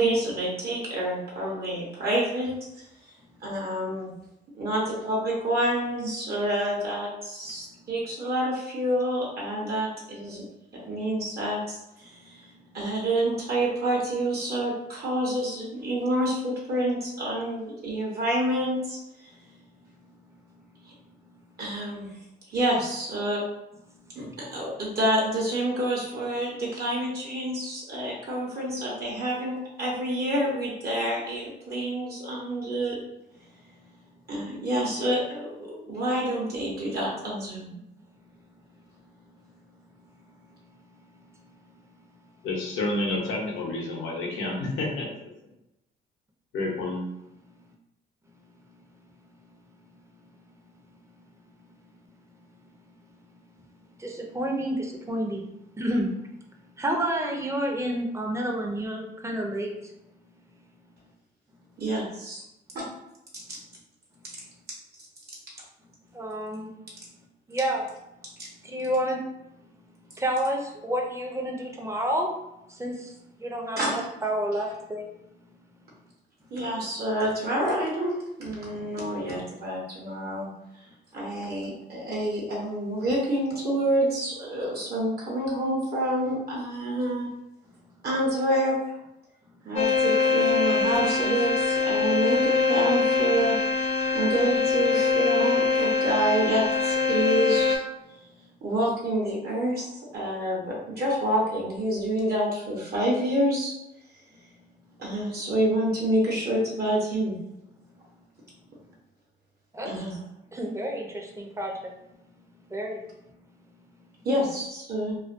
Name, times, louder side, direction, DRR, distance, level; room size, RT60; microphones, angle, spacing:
voice 1, 0.0-2.5 2.8-2.9 3.4-4.1 4.5-10.4 10.7-12.4 12.7-19.0 21.6-22.1 22.5-23.4 24.2-33.0 34.3-37.8 61.8-62.4 62.7-62.8 73.8-74.0 76.5-80.5 81.1-87.3 88.0-89.0 89.6-93.5 94.1-97.8 98.6-99.9 100.1-103.7 105.0-107.4 109.9-110.2 114.2-115.1, right 1 dB, 55° right, -4 dB, 0.8 m, -28 dB
voice 2, 12.2-12.5 19.4-19.6 20.0-20.8 21.2-21.3 23.9-24.3 40.2-40.7 41.3-41.9 47.4-47.5 48.6-48.7 49.4-49.5 50.3-50.4 54.0-55.5 55.8-56.3 56.8-59.9 66.1-66.7 67.5-67.9 68.6-69.2 70.2-72.3 72.7-75.1 109.7-110.0 110.5-111.9 112.7-113.0, right 1 dB, 15° right, 0 dB, 0.5 m, -30 dB
voice 3, 42.4-45.1 46.5-47.0, left 2 dB, 80° left, -1 dB, 0.7 m, -29 dB
sound 1, 89.8-97.8, left 4 dB, 35° left, 0.6 m, -23 dB
2.4 x 2.2 x 2.5 m, 0.87 s
cardioid pair, 90°, 20 cm